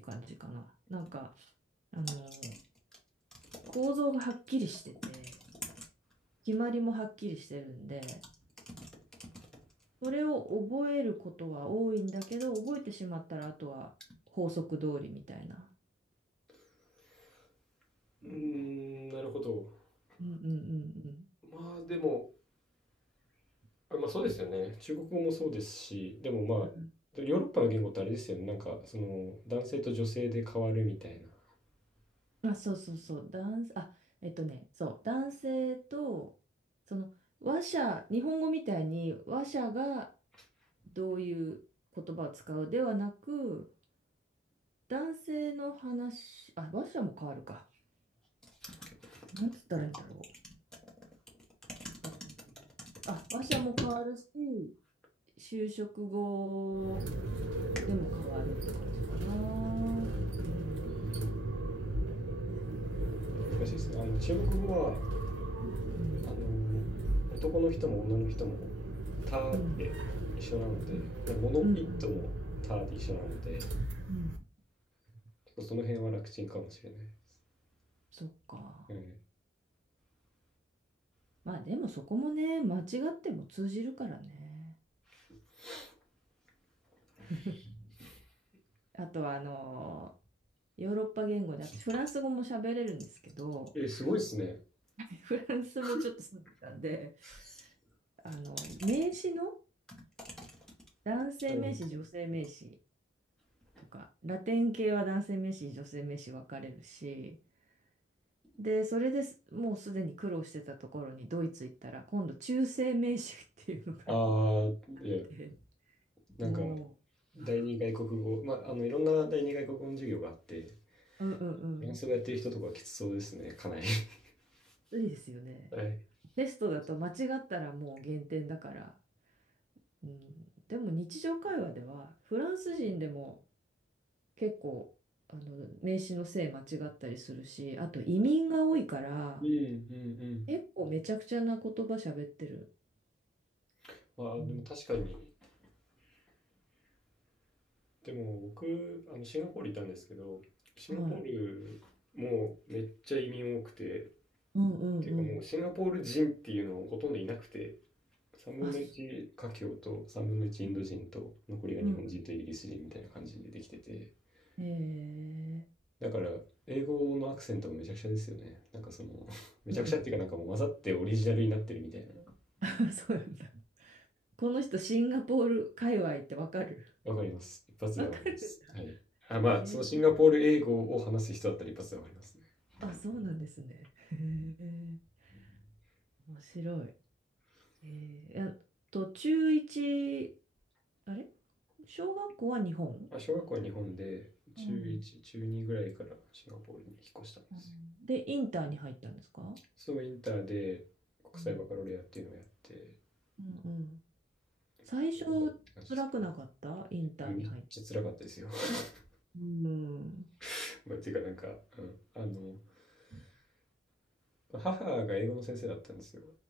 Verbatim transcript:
感じかな。なんかあの構造がはっきりしてて決まりもはっきりしてるんで、それを覚えることは多いんだけど、覚えてしまったらあとは法則通りみたいな。うーん、なるほど。うんうんうんうん。まあでもあ、まあそうですよね。中国語もそうですし、でもまあヨーロッパの言語ってあれですよね。なんかその男性と女性で変わるみたいな。あ、そうそうそう。男あえっとね、そう男性とその話者、日本語みたいに話者がどういう言葉を使うではなく、男性の話、あ、話者も変わるか。なんつったらいいんだろう。あ、話者も変わるし、就職後でも変わるって感じかな。難しいですね。あの中国語は、あの男の人も女の人もターで一緒なので、物一ともターで一緒なので、うん、その辺は楽ちんかもしれないです。そっか。うん、まあでもそこもね、間違っても通じるからね。あとはあのヨーロッパ言語でフランス語も喋れるんですけど、えすごいですね。フランスもちょっと住んでたんで、あの名詞の男性名詞、女性名詞とか、ラテン系は男性名詞、女性名詞分かれるし、でそれでもうすでに苦労してたところにドイツ行ったら今度中性名詞っていうのがああ、いやなんか第二外国語、まああのいろんな第二外国語の授業があって、うんうんうん、フランス語やってる人とかきつそうですね、かなり。いいですよね、はい、テストだと間違ったらもう減点だから、うん、でも日常会話ではフランス人でも結構あの名詞の性間違ったりするし、あと移民が多いから、うんうんうん、結構めちゃくちゃな言葉喋ってる。ああ、でも確かに。でも僕あのシンガポールいたんですけど、シンガポールもめっちゃ移民多くて、うんうんうん、っていうかもうシンガポール人っていうのほとんどいなくて、さんぶんのいち華僑とさんぶんのいちインド人と残りが日本人とイギリス人みたいな感じでできてて、うん、へだから英語のアクセントもめちゃくちゃですよね。なんかそのめちゃくちゃっていうかなんかもう混ざってオリジナルになってるみたいな。そうなんだ。この人シンガポール界隈ってわかる？わかります。一発でわかります。はい。あ、まあそのシンガポール英語を話す人だったら一発でわかりますね。あ、そうなんですね。へえ。面白い。えー、と中いちあれ？小学校は日本？あ、小学校は日本で中いち、うん、中にぐらいからシンガポールに引っ越したんですよ。でインターに入ったんですか？そう、インターで国際バカロレアっていうのをやって、うんうん、最初辛くなかった？インターに入って。めっちゃ辛かったですよ。うん。まあ、っていうかなんか、うん、あの母が英語の先生だったんですよ。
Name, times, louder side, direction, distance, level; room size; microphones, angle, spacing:
voice 1, 0.0-1.5 1.9-2.5 3.7-5.3 6.4-8.2 10.0-13.9 14.3-15.7 18.2-18.3 20.2-21.3 26.8-26.9 32.4-33.9 34.2-36.3 36.9-37.1 37.4-40.1 40.9-41.6 41.9-43.6 44.9-47.6 49.3-50.2 52.0-52.3 53.1-54.7 55.4-57.0 57.9-60.1 60.4-61.2 63.7-64.0 65.9-66.3 69.5-69.8 70.9-71.1 71.6-72.0 74.1-74.4 78.1-78.9 81.5-84.7 87.2-87.5 88.0-88.1 88.9-90.1 90.8-93.7 95.1-96.1 96.6-97.7 98.2-99.5 101.1-102.7 103.9-107.4 108.6-114.1 115.3-115.5 116.4-116.9 117.3-117.5 121.2-122.0 124.9-125.8 126.4-128.9 130.0-130.4 130.7-133.3 134.4-134.9 135.3-139.4 140.5-142.6 144.4-144.6 150.9-151.2 154.5-155.4 158.6-158.8 160.6-160.7 161.8-162.2 164.6-165.6 169.7-169.9 172.6-173.5 173.8-174.0 174.4-176.9 178.0-178.3 178.6-178.7 179.6-179.8 182.8-185.0 186.3-186.9 187.8-188.5 188.9-190.3 191.1-191.3 191.9-193.1 194.6-195.0 197.5-199.6 201.3-201.6 203.4-204.0 204.9-205.5 205.9-207.6 209.3-210.3 213.1-213.2, right 2 dB, 40° right, 0.4 m, -36 dB
voice 2, 18.2-19.7 21.5-22.2 23.9-26.7 27.1-31.3 48.6-48.8 49.0-49.2 53.0-53.1 63.3-65.1 66.2-66.9 67.3-68.7 69.3-69.9 70.4-72.3 72.6-73.7 75.6-77.0 78.9-79.1 85.6-85.9 87.2-87.3 88.0-88.2 93.7-94.6 95.8-96.0 97.5-97.6 98.6-98.8 100.4-100.5 101.5-101.7 114.1-115.3 116.4-116.8 117.3-120.7 121.8-124.2 125.7-126.0 139.4-140.4 143.8-145.3 148.0-150.4 150.8-151.8 152.1-154.1 155.2-157.7 158.5-164.0 166.0-166.4 166.7-172.2 177.0-178.2 178.7-178.9 179.2-182.3 182.7-183.0 185.3-185.4 193.1-194.3 194.6-195.9 196.5-197.7 199.9-200.8 201.3-202.4 202.7-202.9 207.2-208.9 210.4-212.6 214.5-216.3, left 1 dB, 5° left, 1.1 m, -35 dB
sound 1, 56.7-74.4, right 1 dB, 85° right, 0.6 m, -36 dB
4.2 x 3.3 x 3.0 m
head